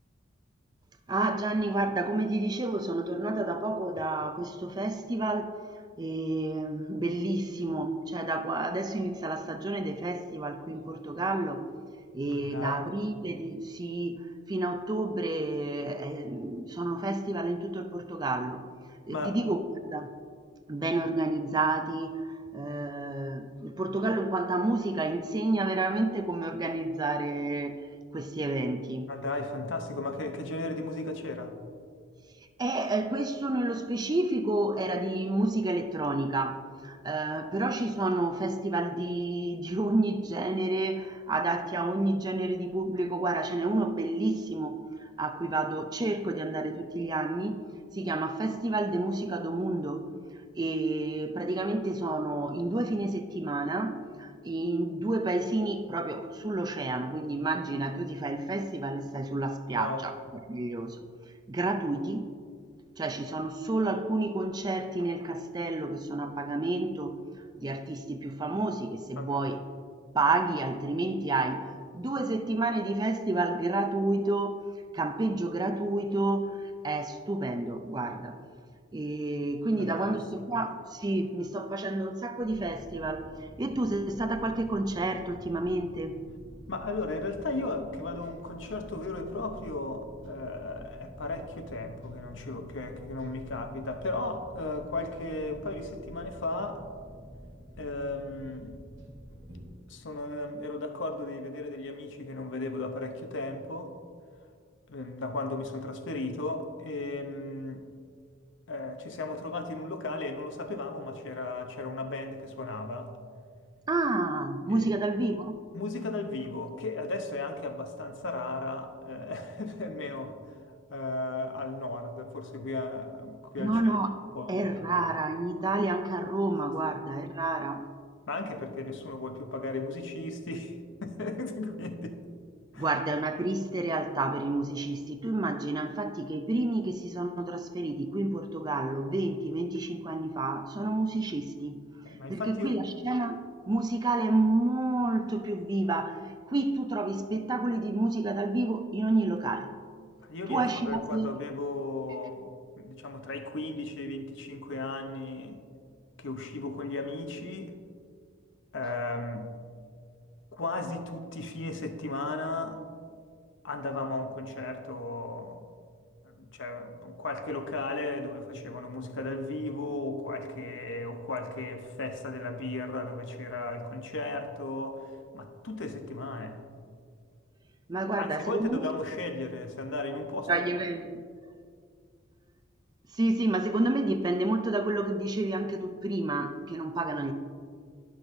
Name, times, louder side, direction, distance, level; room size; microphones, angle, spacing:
voice 1, 1.1-5.6 6.0-11.6 12.1-18.6 19.1-20.1 20.7-27.8 28.1-29.1 32.6-50.0 50.6-60.2 60.5-61.0 61.5-62.3 63.0-67.2 67.6-69.6 70.1-74.6 74.9-78.4 78.9-86.2 113.9-115.6 123.6-127.9 132.8-141.8 142.3-149.7 150.5-151.4 177.9-178.9 180.5-181.2 183.1-187.3, right 2 dB, 20° right, 0.4 m, -30 dB
voice 2, 12.3-12.8 19.1-19.4 29.1-31.6 59.7-60.1 69.2-69.4 79.8-80.2 80.5-80.6 86.7-96.8 97.8-98.8 99.9-103.9 104.9-107.9 108.7-113.1 114.7-114.9 115.7-120.4 120.9-123.8 124.3-125.0 128.3-130.8 131.0-132.2 132.7-132.9 142.0-142.8 150.2-155.6 156.2-157.8 158.7-159.5 160.5-162.8 163.6-165.6 166.2-176.6 178.2-180.7, left 2 dB, 65° left, 0.7 m, -35 dB
sound 1, 82.4-99.7, equal, 80° right, 1.5 m, -48 dB
11.5 x 6.2 x 2.6 m
head